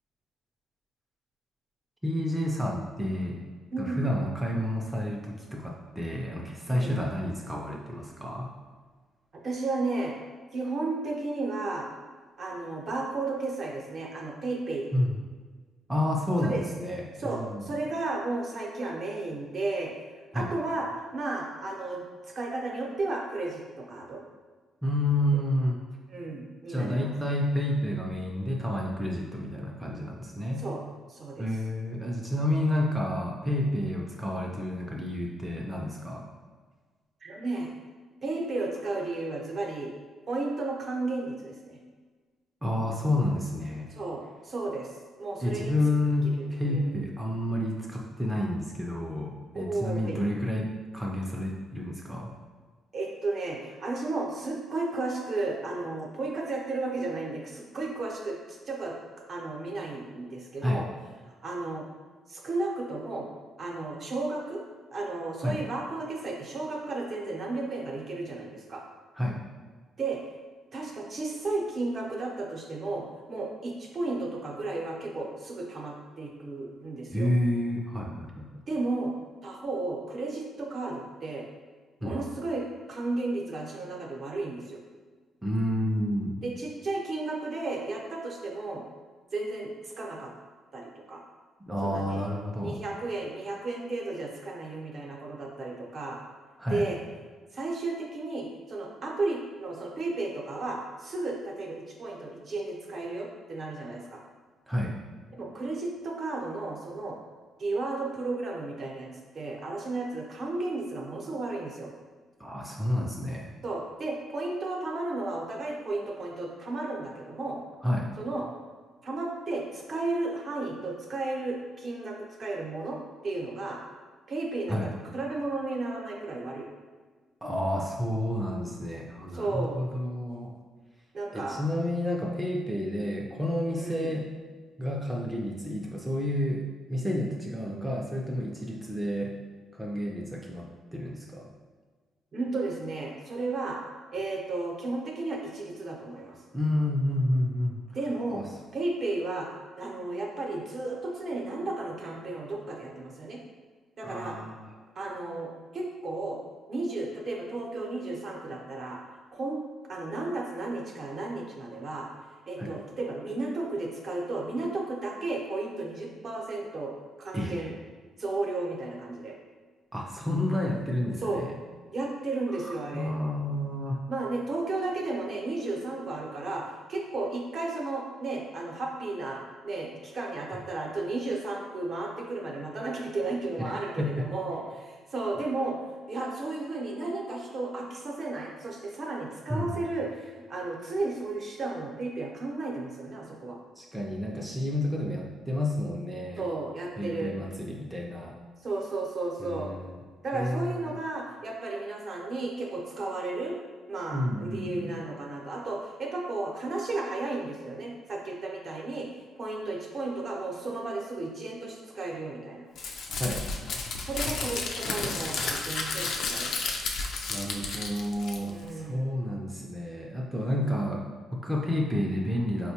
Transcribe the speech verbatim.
ティージェー さんって、普うん。段お買い物されるときとかって、あの決済手段何使われてますか？私はね、基本的には、あの、バーコード決済ですね。あの、ペイペイ。うん。ああ、そうなんでそれ、すね。おそう、それお。がもう最近はメインで、はい。あとは、まあ、あの、使い方によってはクレジットカード、うーん。うん、にじゃあ、大なります。体ペイペイがメインで、たまにクレジットみたいな感じなんですね。そう、そうえです。ー、あじゃあちなみになんか、ペイペイを使われてるなんか理由って何ですか？あのね、ペイペイを使う理由はズバリ、ポイントの還元率ですね。ああー、そうなんですね。そう、そうです。もうえ、自それに尽き分、る。ペイペイうん。あんまり使ってないんですけど、え、ちなおー、みにえ、どれくらい還元されるんですか？えっとね、私もすっごい詳しく、あの、ポイ活やってるわけじゃないんで、すっごい詳しくちっちゃくは、あの、見ないんですけはい。ど、あの、少なくとも、あの、少額あの、そういうはい。バーコード決済って少額から全然何百円からいけるじゃないですか。はい。で、確か小さい金額だったとしても、もういちポイントとかぐらいは結構すぐ溜まっていくんですえよ。ー、はいはいはい。でも、他方、クレジットカードって、うん。ものすごい還元率が私の中で悪いんですよ。うーん。で、ちっちゃい金額でやったとしても、全然つかなかったりとか、そんなああ、なにるほど。にひゃくえん、にひゃくえん程度じゃつかないよみたいなことだったりとか、はい。で、最終的に、そのアプリのそのペイペイとかは、すぐ、例えばいちポイントいちえんで使えるよってなるじゃないですか。はい。でも、クレジットカードのそのリワードプログラムみたいなやつって、私のやつ、還元率がものすごく悪いんですよ。ああ、そうなんですね。そう。で、ポイントは貯まるのはお互いポイント、ポイント貯まるんだけども、はい。その貯まって使える範囲と使える金額、使えるものっていうのが、ペイペイなんはい。かと比べ物にならないくらい悪い。ああ、そうなんですね。あ、なるほそど。う。なんえ、ちか、なみになんかペイペイで、このおうん。店が還元率いいとか、そういう店によって違うのか、それとも一律で還元率は決まってるんですか？うんとですね、それは、えっと、基本的には一律だと思います。うん、うん、うん、うん。あ、でも、そペイペイは、あの、やっぱりずっと常に何らかのキャンペーンをどっかでやってますよね。だから、ああの、結構、にじゅう、例えば東京にじゅうさん区だったら、こん、あの、何月何日から何日までは、えっあ、はい。と、例えば港区で使うと、港区だけポイントにじゅっパーセント還元え、増量みたいな感じで。あ、そんなんやってるんですそね。う、やってるんですよ、あれ。はまあね、東京だけでもね、にじゅうさん区あるから、結構一回そのね、あの、ハッピーなね、期間に当たったら、あとにじゅうさん区回ってくるまで待たなきゃいけないっていうのもあるけれども、そう、でも、いや、そういうふうに何か人を飽きさせない、そしてさらに使わせうん。る、あの、常にそういう手段をペイペイは考えてますよね、あそこは。確かになんか シーエム とかでもやってますもんね。そう、やっペイペイてる。祭りみたいな。そうそうそううそう。ん。だからそういうのえが、やっぱり皆さんに結構使われる、ー、うん、うまあ、理由になるのん、かなと。あと、やっぱこう、話が早いんですよね。さっき言ったみたいに、ポイントいちポイントがもうその場ですぐいちえんとして使えるよみたいな。うん。はい。それがクレジットカードから発展してるので。なるほうど。そん。うなんですね。あとなんか、僕がペイペイで便利だ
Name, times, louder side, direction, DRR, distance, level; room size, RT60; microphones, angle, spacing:
voice 1, 2.0-3.4 3.8-8.5 14.9-15.1 15.9-17.6 20.3-20.5 24.8-25.8 26.7-30.7 31.4-36.2 42.6-43.9 45.4-52.3 60.6-60.8 65.4-65.6 69.2-69.4 77.1-78.6 82.0-82.2 85.4-86.4 91.7-92.8 96.6-96.8 104.7-105.0 112.4-113.5 117.8-118.1 124.7-124.9 127.4-130.5 131.3-134.3 134.8-139.3 139.7-141.5 146.5-147.8 148.3-148.5 154.0-154.7 162.6-162.7 167.3-167.7 169.9-171.5 172.6-174.0 183.6-184.3 189.5-189.8 193.8-196.5 197.0-198.4 199.4-199.9 200.3-200.9 204.1-205.0 213.2-213.4 217.3-222.7, left 1 dB, 10° right, -2 dB, 0.4 m, -30 dB
voice 2, 3.7-4.2 6.7-7.0 9.4-10.1 10.5-11.9 12.4-14.9 16.4-16.6 17.2-19.9 20.3-22.0 22.3-24.2 26.1-27.1 30.6-30.8 31.1-31.4 37.2-37.7 38.2-39.9 40.3-41.8 43.9-44.9 45.2-45.7 46.3-47.0 49.5-50.2 52.9-58.9 59.3-60.9 61.3-61.9 62.3-63.3 63.6-64.6 64.9-68.8 70.0-70.2 70.7-77.3 78.7-79.1 79.4-81.4 82.0-84.8 86.4-88.8 89.3-90.3 90.7-91.2 91.8-92.2 92.6-96.2 96.7-97.0 97.5-104.2 105.3-107.2 107.6-111.9 113.6-117.6 118.2-118.5 119.0-123.0 123.2-123.8 124.3-126.7 129.3-129.8 131.1-131.6 133.8-134.1 142.3-143.8 144.1-146.4 147.9-148.4 148.7-149.5 149.8-153.4 154.0-154.4 155.0-156.4 156.7-159.0 159.3-159.6 159.9-162.1 162.5-166.9 167.2-167.7 168.2-169.3 171.2-171.5 171.9-173.1 174.1-185.8 186.1-193.6 196.4-197.3 198.6-199.7 200.2-203.6 203.9-212.7 214.0-216.5 218.5-219.1, right 2 dB, 50° right, -1 dB, 0.7 m, -33 dB
Crumpling crinkling, 212.8-218.7, left 3 dB, 70° left, 0.4 m, -32 dB
4.2 x 2.2 x 2.8 m, 1.4 s
cardioid pair, 90°, 0 cm